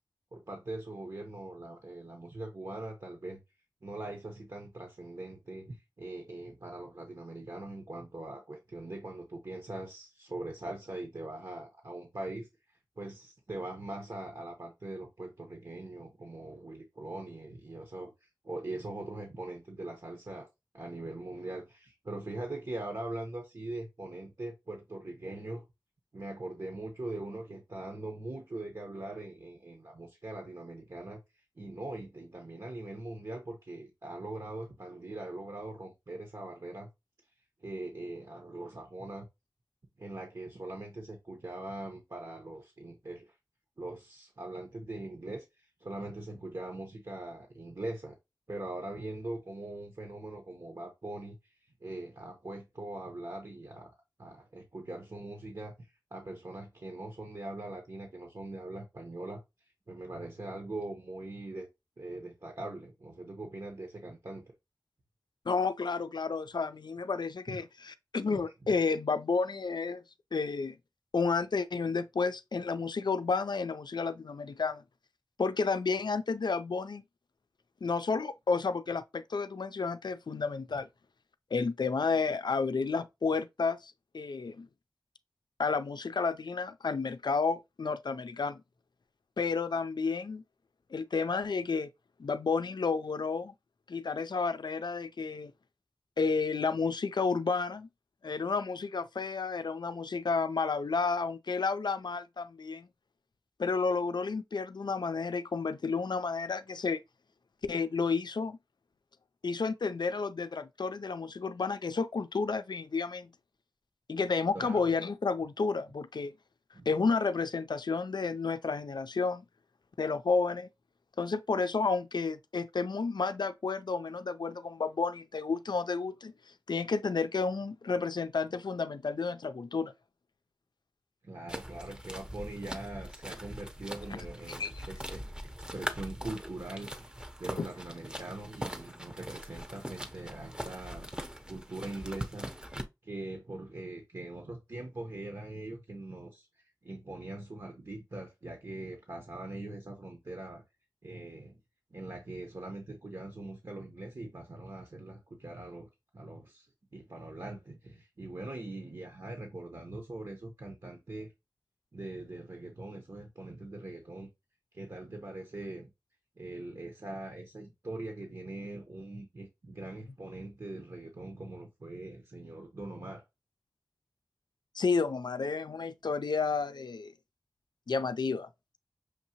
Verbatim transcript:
por parte de su gobierno la, eh, la música cubana tal vez no la hizo así tan trascendente eh, eh, para los latinoamericanos en cuanto a cuestión de cuando tú piensas sobre salsa y te vas a, a un país, pues te vas más a, a la parte de los puertorriqueños como Willy Colón y, y esos, o- y esos otros exponentes de la salsa a nivel mundial. Pero fíjate que ahora hablando así de exponentes puertorriqueños, me acordé mucho de uno que está dando mucho de qué hablar en, en- en la música latinoamericana y no, y, y también a nivel mundial porque ha logrado expandir, ha logrado romper esa barrera eh, eh, anglosajona en la que solamente se escuchaban para los, in- el- los hablantes del inglés, solamente se escuchaba música inglesa, pero ahora viendo cómo un fenómeno como Bad Bunny eh, ha puesto a hablar y a, a escuchar su música a personas que no son de habla latina, que no son de habla española, pues me parece algo muy des- eh, destacable. No sé tú qué opinas de ese cantante. No, claro, claro. O sea, a mí me parece que eh, Bad Bunny es eh, un antes y un después en la música urbana y en la música latinoamericana. Porque también antes de Bad Bunny, no solo, o sea, porque el aspecto que tú mencionaste es fundamental. El tema de abrir las puertas eh, a la música latina, al mercado norteamericano. Pero también el tema de que Bad Bunny logró quitar esa barrera de que eh, la música urbana era una música fea, era una música mal hablada, aunque él habla mal también, pero lo logró limpiar de una manera y convertirlo en una manera que, se, que lo hizo, hizo entender a los detractores de la música urbana que eso es cultura definitivamente y que tenemos que Claro. apoyar nuestra cultura porque es una representación de nuestra generación, de los jóvenes. Entonces, por eso, aunque estemos más de acuerdo o menos de acuerdo con Bad Bunny, te guste o no te guste, tienes que entender que es un representante fundamental de nuestra cultura. Claro, claro, es que Bad Bunny ya se ha convertido como en esta expresión cultural de los latinoamericanos y nos representa frente a esta cultura inglesa que, por, eh, que en otros tiempos eran ellos quienes nos imponían sus artistas, ya que pasaban ellos esa frontera eh, en la que solamente escuchaban su música los ingleses y pasaron a hacerla escuchar a los, a los hispanohablantes. Y bueno, y, y ajá, y recordando sobre esos cantantes de, de reggaetón, esos exponentes de reggaetón, ¿qué tal te parece el- esa, esa historia que tiene un ex- gran exponente del reggaetón como lo fue el señor Don Omar? Sí, Don Omar es una historia eh, llamativa.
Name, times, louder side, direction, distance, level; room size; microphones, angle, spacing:
voice 1, 0.3-3.4 3.8-12.5 13.0-20.5 20.7-25.6 26.1-31.2 31.6-36.9 37.6-39.3 40.0-43.3 43.8-48.1 48.5-51.4 51.8-53.9 54.2-55.7 56.1-59.4 59.9-61.7 62.0-64.4 67.5-67.6 68.3-68.4 114.5-114.9 116.7-116.9 131.2-135.3 135.7-142.5 143.0-146.5 146.8-150.6 151.0-151.6 151.9-156.7 156.9-161.3 161.9-164.3 164.7-165.9 166.4-173.2, right 2 dB, 60° right, 1.0 m, -42 dB
voice 2, 65.5-70.0 70.3-70.8 71.1-74.8 75.4-77.0 77.8-80.9 81.5-84.7 85.6-88.6 89.4-90.4 90.9-91.9 92.2-93.5 93.9-95.5 96.2-97.9 98.2-102.9 103.6-107.0 107.7-108.6 109.4-113.3 114.1-116.3 116.9-119.4 120.0-120.7 121.2-126.3 126.7-129.9 134.1-134.2 134.6-134.9 137.6-137.7 174.7-177.1 177.9-178.5, left 4 dB, 80° left, 0.4 m, -31 dB
sound 1, 131.5-142.8, equal, 10° right, 0.7 m, -42 dB
6.2 x 2.7 x 2.9 m
wide cardioid pair, 45°, 7 cm